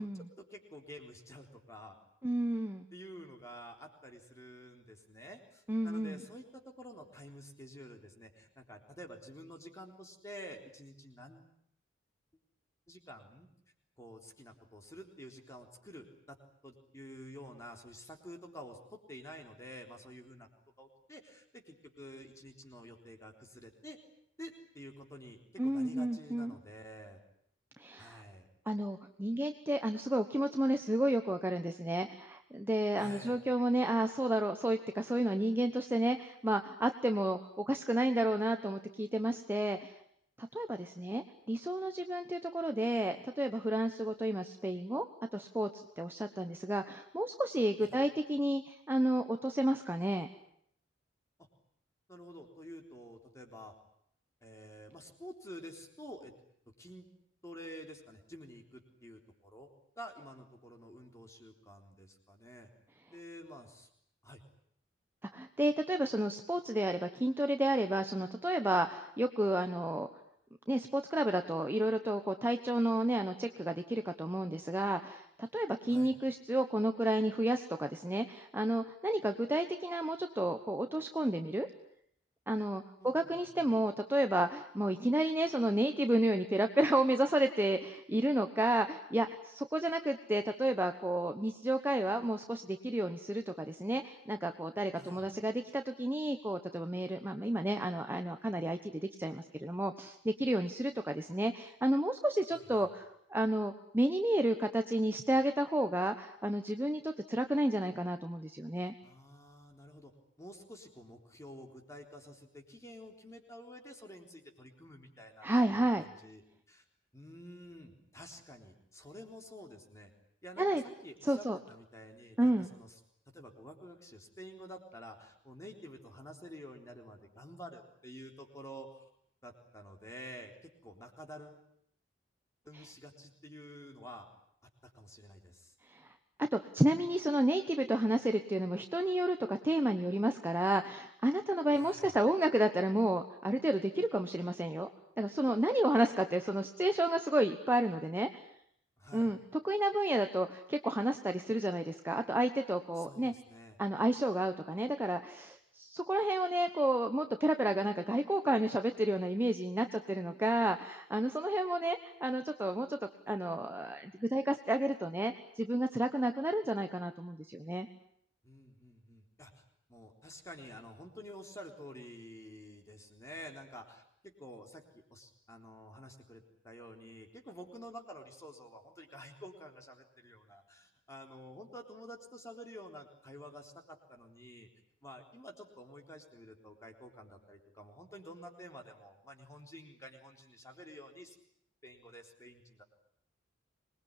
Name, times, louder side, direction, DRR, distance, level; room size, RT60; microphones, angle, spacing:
voice 1, 0.0-2.0 2.9-11.5 12.9-13.5 14.0-16.4 16.6-20.5 20.8-24.0 24.4-27.2 28.0-28.5 33.0-33.4 47.8-48.0 51.4-51.5 52.1-53.7 54.4-56.3 56.8-57.1 57.4-59.7 60.0-62.7 63.1-63.9 64.2-64.4 75.9-76.2 83.0-83.7 95.0-95.3 102.5-102.9 109.0-110.1 110.4-116.8 117.1-120.1 120.4-122.9 123.3-129.1 129.4-131.6 132.7-134.3 134.8-135.7 141.7-142.1 149.0-149.3 153.0-153.8 168.4-169.6 169.9-184.7 185.0-191.4 191.8-192.8, equal, 15° left, 4 dB, 3.8 m, -50 dB
voice 2, 2.2-2.8 5.7-6.2 25.6-26.5 27.8-28.2 28.7-39.9 40.4-45.1 45.3-50.3 65.3-70.1 70.7-81.7 82.5-108.9 115.4-116.0 120.6-120.8 121.2-121.6 122.4-122.7 135.9-136.1 136.4-144.9 145.2-148.4 149.1-149.4 149.6-153.3 153.8-167.9, right 1 dB, 10° right, 6 dB, 1.0 m, -31 dB
26.0 x 21.0 x 9.8 m, 0.71 s
head